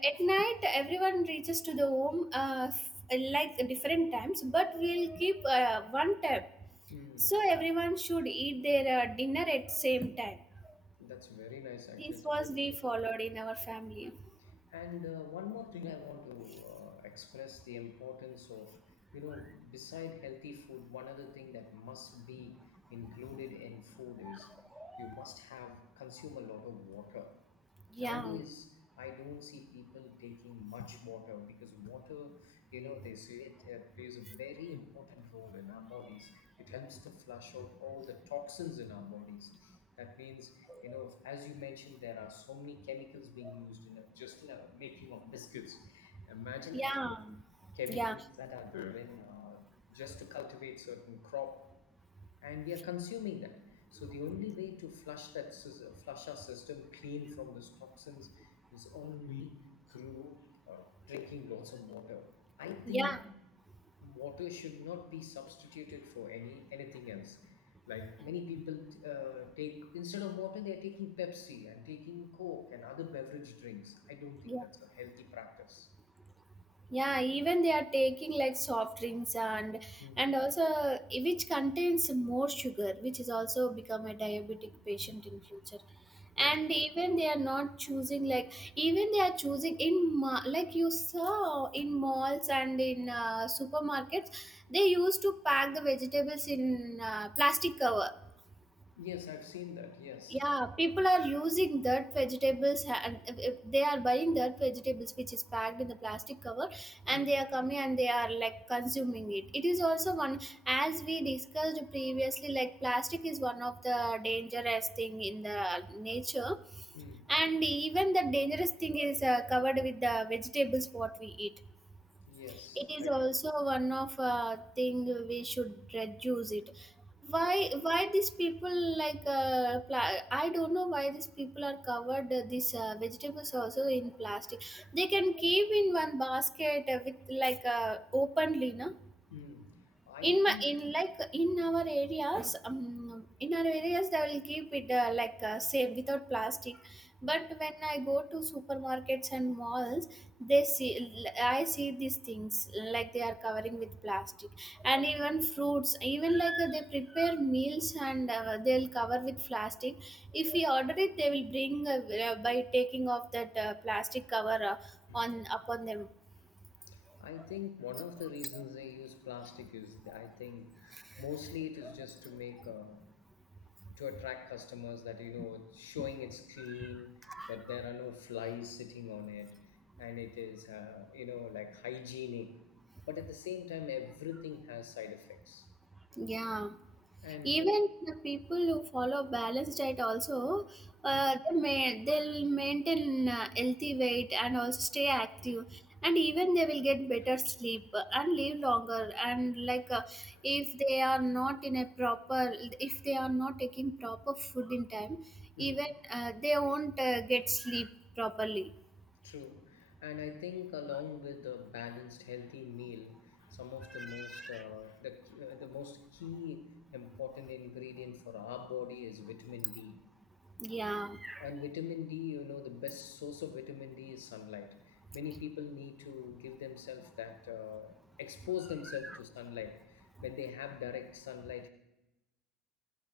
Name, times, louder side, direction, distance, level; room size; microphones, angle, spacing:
voice 1, 0.0-2.7 3.1-6.4 7.2-10.4 12.0-14.2 24.2-24.4 24.8-25.3 28.0-28.4 40.7-41.0 43.4-43.5 46.7-47.4 47.9-48.1 62.9-63.2 74.5-74.6 76.9-85.6 86.4-98.1 100.3-116.6 117.3-121.5 122.8-126.9 127.3-139.0 140.2-150.1 150.4-164.8 165.1-166.1 177.3-177.5 186.2-186.7 187.4-190.6 191.0-195.6 196.0-205.2 205.6-207.9 208.2-208.7 213.9-214.6 220.6-221.5, right 1 dB, 10° right, 0.5 m, -32 dB
voice 2, 6.9-7.3 11.0-12.5 14.4-18.8 19.1-24.5 25.0-27.4 28.0-47.1 47.7-49.6 49.9-51.7 52.4-59.6 59.9-60.4 60.7-62.3 62.6-63.2 64.0-67.5 67.9-75.9 80.0-80.2 85.0-85.2 86.4-86.6 99.0-100.4 107.1-107.3 116.9-117.3 122.3-123.1 127.4-127.5 139.3-139.7 140.1-140.6 147.2-147.4 165.1-165.2 166.9-173.0 174.0-179.6 180.0-182.6 183.0-185.7 187.2-187.8 191.1-191.2 205.6-205.8 209.2-219.9 221.4-231.7, left 9 dB, 90° left, 0.8 m, -44 dB
20.0 x 7.4 x 3.0 m
hypercardioid pair, 80°, 0 cm